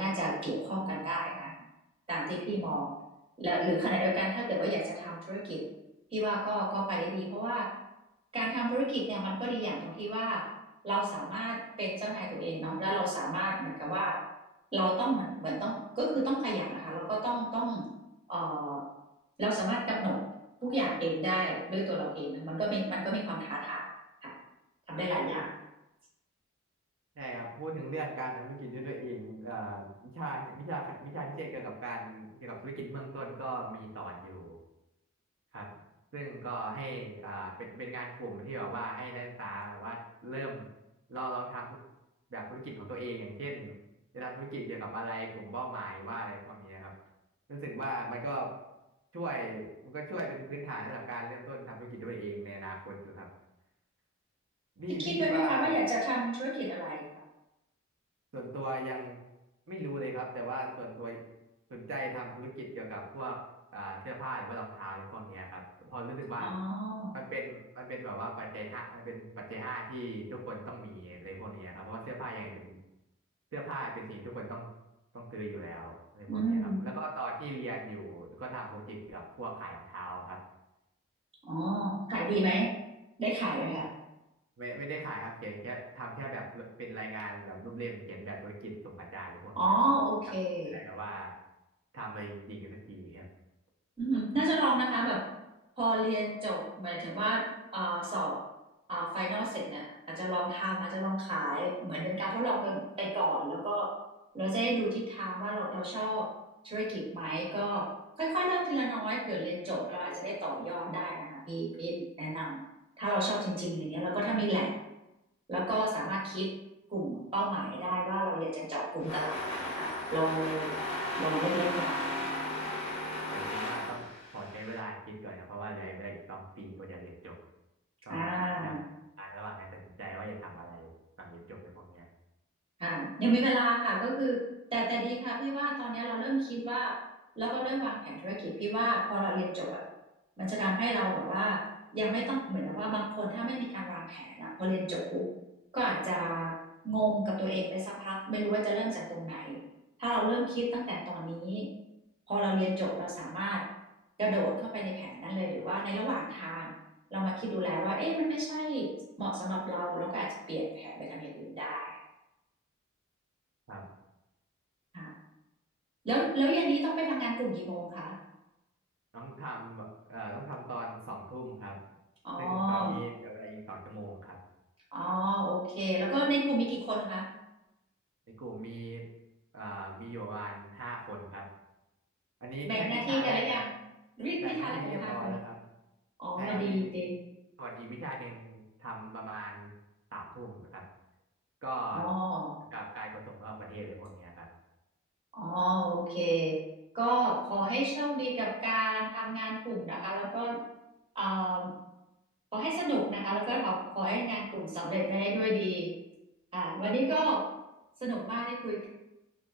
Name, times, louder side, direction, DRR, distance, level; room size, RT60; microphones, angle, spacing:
voice 1, 0.0-1.5 2.1-2.9 3.4-5.6 6.1-7.7 8.3-10.4 10.8-14.2 14.7-17.8 18.3-18.8 19.4-20.2 20.6-23.9 24.2-24.3 24.9-25.5 55.0-57.1 66.4-67.1 76.3-76.8 81.5-82.7 83.2-83.9 89.5-90.8 94.0-95.2 95.8-97.5 97.7-98.4 98.9-99.8 100.2-103.9 104.3-106.3 106.6-107.8 108.2-112.6 113.0-114.7 115.5-116.5 116.9-120.7 121.2-122.3 128.1-128.8 132.8-134.4 134.7-137.0 137.4-139.8 140.4-141.6 141.9-145.2 145.7-146.5 146.8-149.6 150.0-151.6 152.3-153.6 154.2-156.7 157.1-158.9 159.2-162.0 164.9-165.1 166.0-168.1 172.2-172.9 174.9-177.3 182.6-183.7 184.2-185.4 186.2-187.1 191.9-192.6 195.3-196.5 196.9-200.6 201.1-201.7 202.5-205.9 206.5-207.4 208.0-208.9, right 1 dB, 30° right, -4 dB, 0.7 m, -31 dB
voice 2, 27.2-34.6 35.5-35.7 36.1-40.6 41.1-41.8 42.3-43.7 44.1-46.9 47.5-48.6 49.1-53.3 54.8-55.8 58.3-59.2 59.7-61.2 61.7-63.5 63.7-66.6 67.1-72.8 73.5-74.7 75.1-80.4 83.8-83.9 84.6-89.7 90.2-90.3 90.7-91.3 91.9-93.2 123.3-127.3 128.1-128.8 129.2-130.9 131.2-132.1 163.7-163.9 169.1-171.8 172.4-174.4 178.4-179.0 179.5-181.5 182.4-183.6 184.4-185.6 186.4-186.9 187.6-189.7 190.1-190.8 191.6-192.0 192.7-194.5, right 2 dB, 75° right, 0 dB, 0.5 m, -40 dB
sound 1, 119.0-124.8, left 1 dB, 30° left, 0.4 m, -35 dB
2.7 x 2.4 x 2.2 m, 0.91 s
head